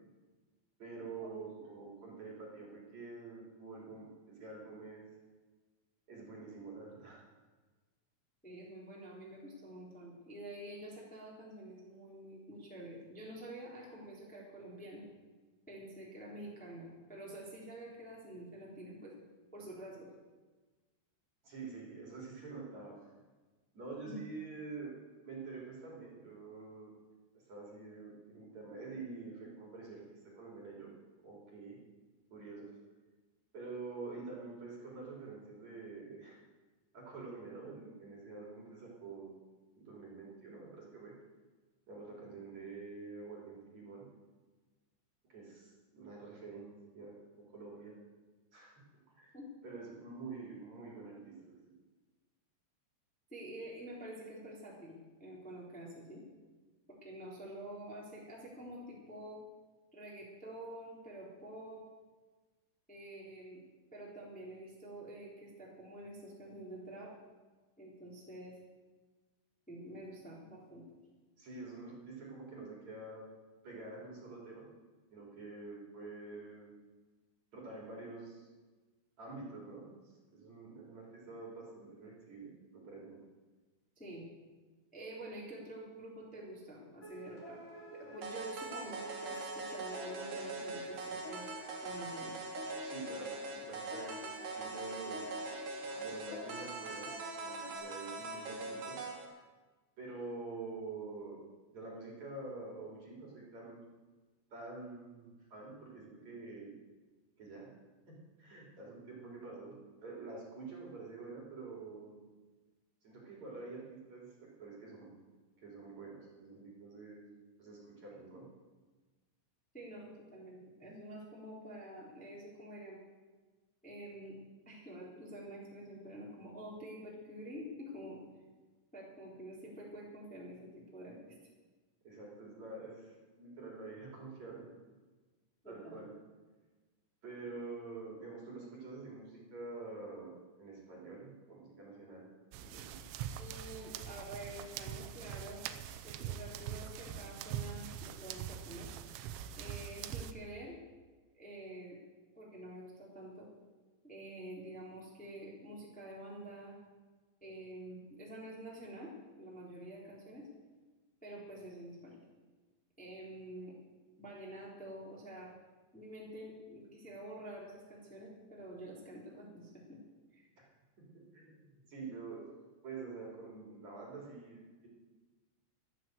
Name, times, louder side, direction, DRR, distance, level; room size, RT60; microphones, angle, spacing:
voice 1, 0.8-5.0 6.1-7.2 21.4-23.1 23.7-24.9 25.2-26.9 27.3-30.0 30.4-30.9 31.2-31.8 32.3-32.7 33.5-36.4 36.9-39.3 39.8-41.1 41.9-44.0 45.3-47.2 47.5-48.0 48.5-48.7 49.1-49.4 49.6-51.6 71.4-73.3 73.6-74.7 75.1-76.7 77.5-78.5 79.2-79.9 80.3-83.2 92.8-94.2 94.6-95.4 95.9-97.1 97.4-99.4 100.0-101.4 101.7-103.8 104.5-106.7 107.4-107.7 108.1-109.7 110.0-112.2 113.0-115.1 115.6-117.3 117.6-118.4 132.0-134.7 135.7-136.1 137.2-140.3 140.6-142.3 142.6-142.9 171.0-171.1 171.3-171.6 171.9-172.4 172.8-174.9, right 3 dB, 40° right, -3 dB, 4.0 m, -47 dB
voice 2, 8.4-15.0 15.7-19.1 19.5-20.1 24.0-24.2 49.3-49.5 53.3-56.2 56.9-59.4 59.9-61.8 62.9-63.6 63.9-67.1 67.8-68.6 69.7-70.9 84.0-84.2 84.9-87.6 87.9-91.5 91.8-92.3 119.7-123.0 123.8-124.4 124.6-128.2 128.9-131.3 135.6-136.0 143.4-145.6 146.0-148.9 149.5-150.8 151.4-152.0 152.3-153.5 154.0-156.7 157.4-159.1 159.4-160.5 161.2-162.2 163.0-163.7 164.2-165.5 165.9-170.0 170.3-170.5, right 1 dB, ahead, -5 dB, 3.0 m, -48 dB
sound 1, 87.0-97.7, left 2 dB, 30° left, 3.5 m, -50 dB
sound 2, 88.2-99.3, right 3 dB, 55° right, 3.4 m, -42 dB
sound 3, 142.5-150.3, right 9 dB, 85° right, 3.2 m, -43 dB
14.5 x 12.0 x 7.8 m, 1.3 s
omnidirectional pair, 5.5 m